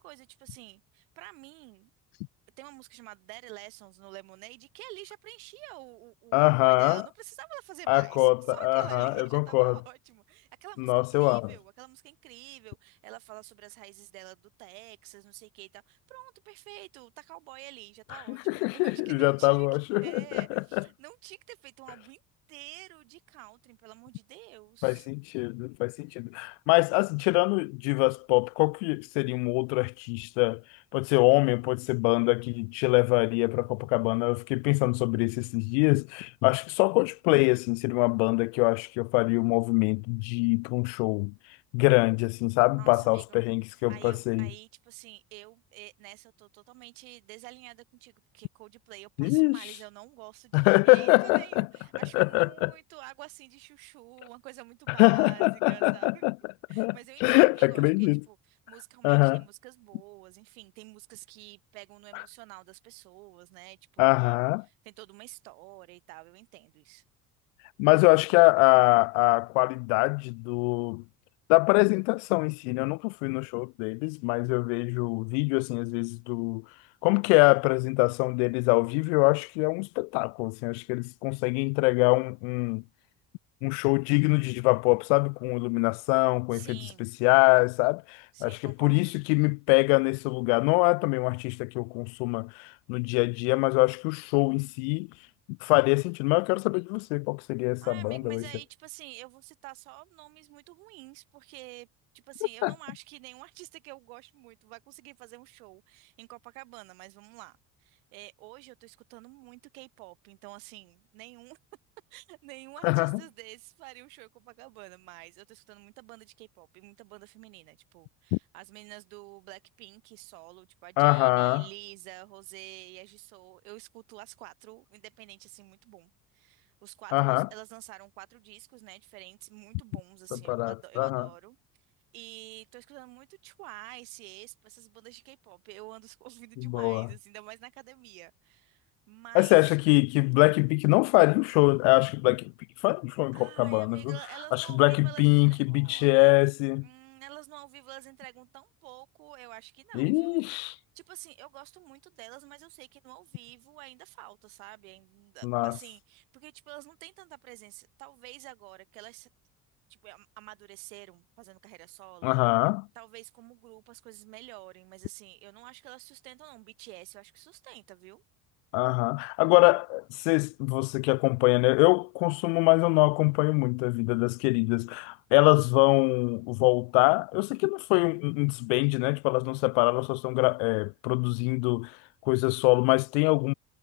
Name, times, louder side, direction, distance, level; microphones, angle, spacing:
voice 1, 0.0-1.9 2.6-19.7 20.0-22.2 22.5-25.1 42.7-43.4 43.9-56.3 56.7-64.4 64.6-67.0 86.5-87.0 88.3-89.2 97.8-101.9 102.1-111.6 112.1-131.6 132.1-139.6 143.3-146.3 146.8-150.7 150.9-159.3 159.9-162.3 162.9-168.2, right 27 dB, 65° right, 1.2 m, -48 dB
voice 2, 6.3-7.0 7.9-9.8 10.8-11.5 18.3-20.8 24.8-30.6 30.9-41.3 41.7-44.5 49.2-49.6 50.5-51.7 52.1-52.7 55.0-56.3 56.7-58.2 59.0-59.4 62.1-62.2 64.0-64.6 67.8-71.0 71.5-76.6 77.0-82.8 83.6-95.1 95.6-98.4 102.6-102.7 112.8-113.2 121.0-121.7 127.1-127.5 130.3-131.3 136.6-137.1 139.3-142.5 142.8-144.2 144.5-146.9 149.9-150.8 155.4-155.8 162.2-162.9 168.7-182.0 182.2-183.5, left 40 dB or more, 55° left, 0.5 m, -24 dB
figure-of-eight pair, 55°, 46 cm